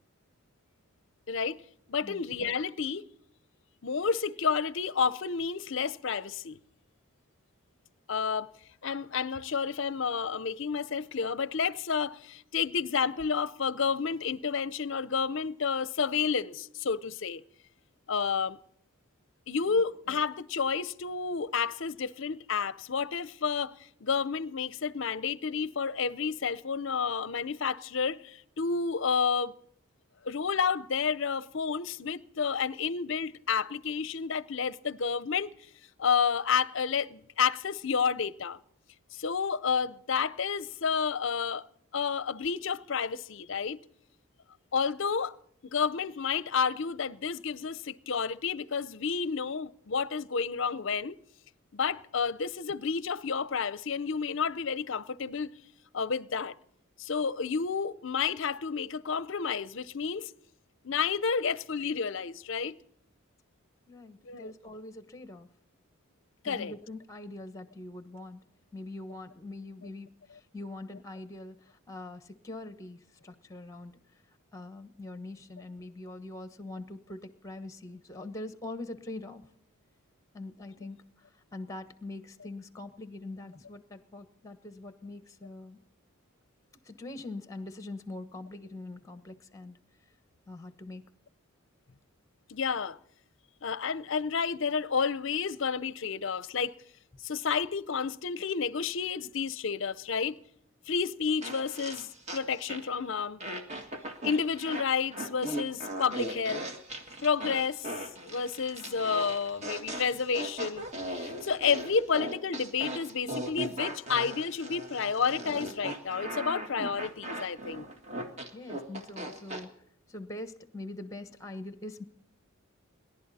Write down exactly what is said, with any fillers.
right? But in reality, more security often means less privacy. uh, I'm I'm not sure if I'm uh, making myself clear, but let's uh, take the example of uh, government intervention or government uh, surveillance, so to say. Um you have the choice to access different apps. What if uh, government makes it mandatory for every cell phone uh, manufacturer to uh, roll out their uh, phones with uh, an inbuilt application that lets the government uh, ac- uh, let, access your data? So uh, that is uh, uh, a a breach of privacy, right? Although government might argue that this gives us security because we know what is going wrong when, but uh, this is a breach of your privacy and you may not be very comfortable uh, with that. So you might have to make a compromise, which means neither gets fully realized, right? Right. There's always a trade-off between Correct. different ideals that you would want. Maybe you want maybe you, maybe you want an ideal uh, security structure around uh, your nation, and maybe all you also want to protect privacy. So uh, there is always a trade-off, and I think, and that makes things complicated. And that's what that what that is what makes uh, situations and decisions more complicated and complex and uh, hard to make. Yeah. Uh, and and right, there are always going to be trade-offs. Like society constantly negotiates these trade-offs, right? Free speech versus protection from harm, individual rights versus public health, progress versus uh, maybe preservation. So every political debate is basically which ideal should be prioritized right now. It's about priorities, I think. Yes, and so so so best maybe the best ideal is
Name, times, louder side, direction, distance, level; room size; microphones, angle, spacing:
voice 1, 1.3-1.6 1.9-3.1 3.8-6.6 8.1-8.5 8.8-17.4 18.1-18.6 19.5-23.7 24.0-29.5 30.2-35.5 36.0-38.6 39.1-41.6 41.9-43.8 44.7-45.4 45.7-51.2 51.7-55.5 55.9-56.5 57.0-60.3 60.8-62.8 64.2-64.5 66.4-66.7 92.5-93.0 93.6-96.7 97.2-100.4 100.9-103.4 104.2-106.6 107.2-107.9 108.3-117.9, left 6 dB, 55° left, 0.6 m, -30 dB
voice 2, 63.9-65.5 66.4-68.4 68.7-74.0 74.5-79.5 80.3-81.0 81.5-85.8 86.8-89.8 90.5-91.1 118.5-119.8 120.1-122.0, left 2 dB, 15° left, 1.1 m, -43 dB
sound 1, 101.4-103.0 103.4-119.6, right 1 dB, 30° right, 1.7 m, -38 dB
28.5 x 11.5 x 4.2 m
head